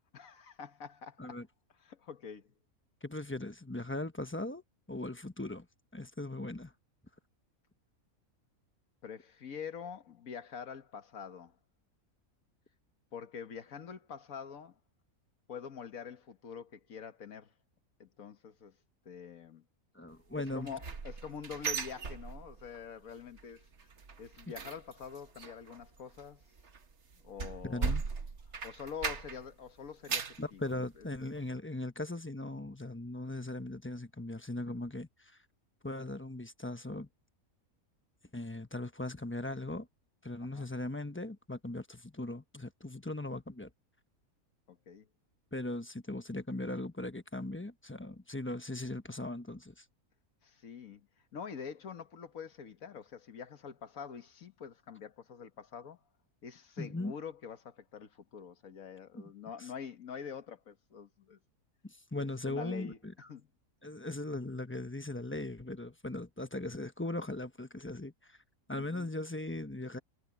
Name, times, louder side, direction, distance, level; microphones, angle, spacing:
voice 1, 0.1-1.4 1.8-2.5 9.0-11.6 13.1-14.8 15.5-17.5 18.0-18.7 19.1-19.6 20.3-23.7 24.2-26.4 27.2-27.9 28.6-31.1 31.5-31.6 40.4-40.7 44.7-45.1 50.4-51.1 51.3-56.0 56.4-61.4 62.2-63.0 63.3-63.5 68.7-69.1, left 7 dB, 70° left, 1.8 m, -46 dB
voice 2, 3.0-4.6 4.9-5.7 5.9-6.7 19.9-20.7 27.6-28.0 30.4-35.4 35.8-37.1 38.3-39.9 40.2-43.7 45.5-49.8 56.8-57.1 59.1-59.2 59.6-59.7 61.8-63.1 63.8-68.4 68.7-70.0, left 2 dB, 10° left, 0.9 m, -39 dB
sound 1, 20.5-22.8 23.1-23.4 23.7-29.5 29.8-30.5 30.9-31.0 31.5-31.6, right 5 dB, 50° right, 1.6 m, -38 dB
omnidirectional pair, 1.5 m